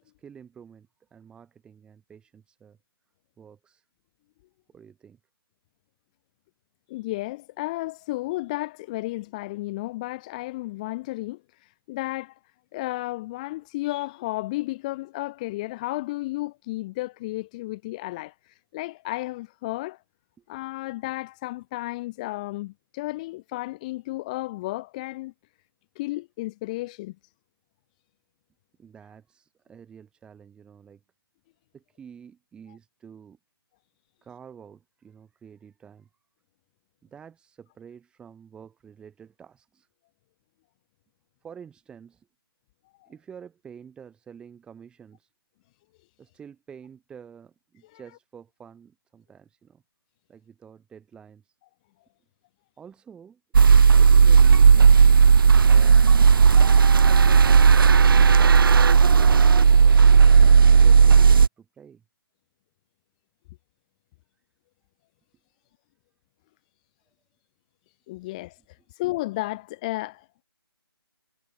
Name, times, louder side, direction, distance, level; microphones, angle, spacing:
voice 1, 0.0-2.8 3.4-3.9 4.7-5.2 20.4-20.5 28.8-31.0 31.7-33.4 34.2-36.1 37.0-39.9 41.4-42.3 43.1-45.3 46.2-49.8 50.3-51.6 52.8-53.4 53.9-55.2 59.0-62.0, right 7 dB, 5° right, 7.5 m, -49 dB
voice 2, 6.9-12.4 12.7-20.0 20.5-25.3 26.0-27.1 47.8-48.0 68.1-70.3, left 19 dB, 20° left, 0.8 m, -33 dB
sound 1, 53.5-61.5, right 6 dB, 60° right, 0.7 m, -14 dB
figure-of-eight pair, 160°, 13 cm